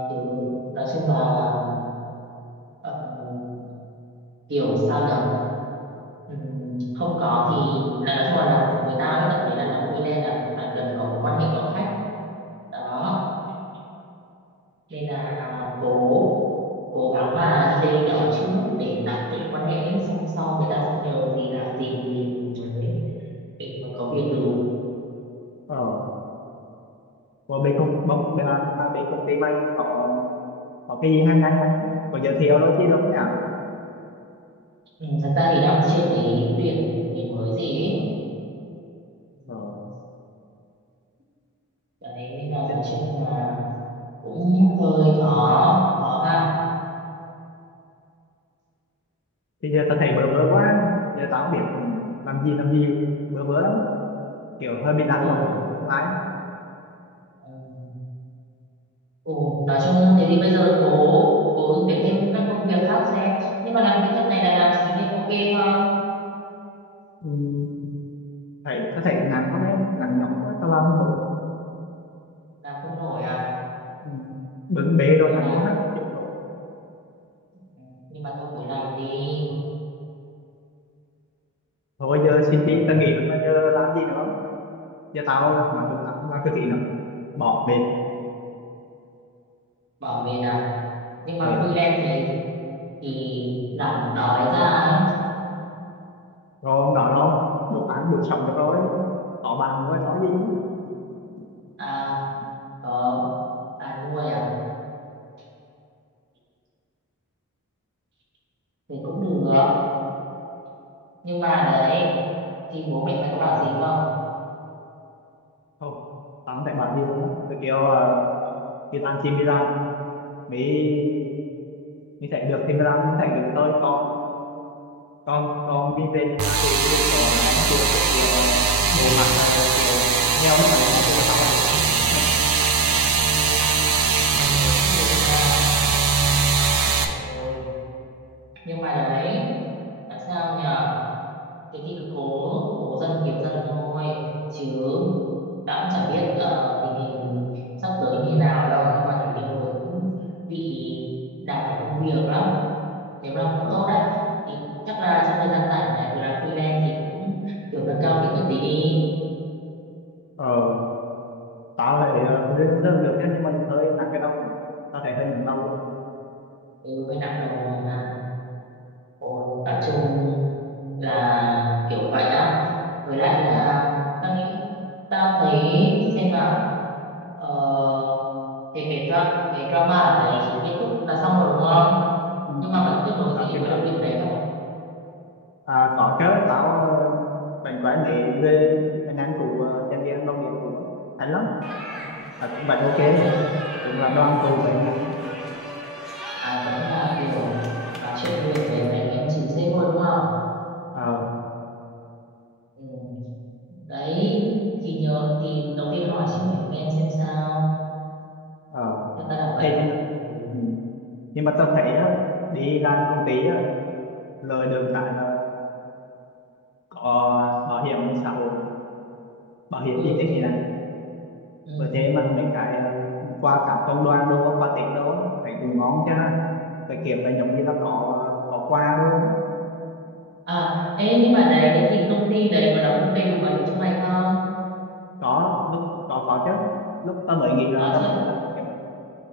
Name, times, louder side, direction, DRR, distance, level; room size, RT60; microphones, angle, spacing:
voice 1, 0.1-1.8 2.8-3.7 4.5-5.3 6.3-11.9 12.7-13.2 14.9-16.3 16.9-22.9 23.6-24.5 35.0-37.9 39.4-39.7 42.0-43.6 44.2-46.5 55.0-55.5 57.4-57.9 59.2-65.9 72.6-73.4 75.2-75.6 77.8-79.4 82.6-82.9 85.5-85.6 90.0-90.7 91.2-92.6 93.0-95.1 101.8-102.2 102.8-103.2 103.8-104.5 108.9-109.8 111.2-112.1 112.7-114.0 125.8-125.9 132.8-133.0 133.2-133.7 134.5-135.5 137.2-137.6 138.6-139.4 140.1-140.9 141.7-144.2 144.5-145.2 145.7-147.5 147.8-150.1 150.5-151.1 151.4-152.5 153.2-154.1 154.5-154.6 154.9-159.0 166.8-168.1 169.2-170.4 171.0-172.6 173.1-173.9 174.2-174.6 175.1-176.6 177.4-178.2 178.7-182.0 182.6-184.4 192.9-193.3 196.4-197.6 198.0-200.3 202.8-203.1 203.7-204.5 204.8-207.7 209.2-209.7 210.2-210.5 219.9-220.2 221.7-221.9 230.5-234.4 237.8-238.1, equal, 50° right, -4 dB, 1.2 m, -22 dB
voice 2, 25.7-26.0 27.5-30.4 30.9-33.4 37.9-38.0 39.5-39.7 42.7-42.8 49.6-53.0 53.3-53.8 54.6-56.2 67.2-68.0 68.6-71.2 74.0-74.3 74.7-76.3 82.0-84.3 85.1-86.8 87.4-87.8 91.4-91.6 96.6-97.4 97.7-98.9 99.4-100.6 115.8-115.9 116.5-117.3 117.6-118.2 118.9-119.7 120.5-121.4 122.2-124.3 125.3-130.1 130.4-131.6 132.1-132.2 153.6-153.8 160.4-160.8 161.8-164.5 164.9-165.7 173.4-173.6 182.5-182.8 183.3-183.8 185.7-187.3 187.6-190.9 191.2-191.5 192.4-193.3 193.8-195.2 200.9-201.3 208.7-209.1 209.6-210.0 210.5-210.8 211.3-212.2 212.5-213.6 214.4-215.5 216.9-218.7 219.7-220.6 221.8-226.3 226.9-229.3 235.2-235.8 236.1-236.6 237.0-238.7, left 3 dB, 50° left, 3 dB, 0.4 m, -22 dB
sound 1, 126.4-137.0, right 5 dB, 70° right, 0.4 m, -20 dB
sound 2, 191.6-198.9, equal, ahead, 0.5 m, -35 dB
8.6 x 3.5 x 3.1 m, 2.6 s
head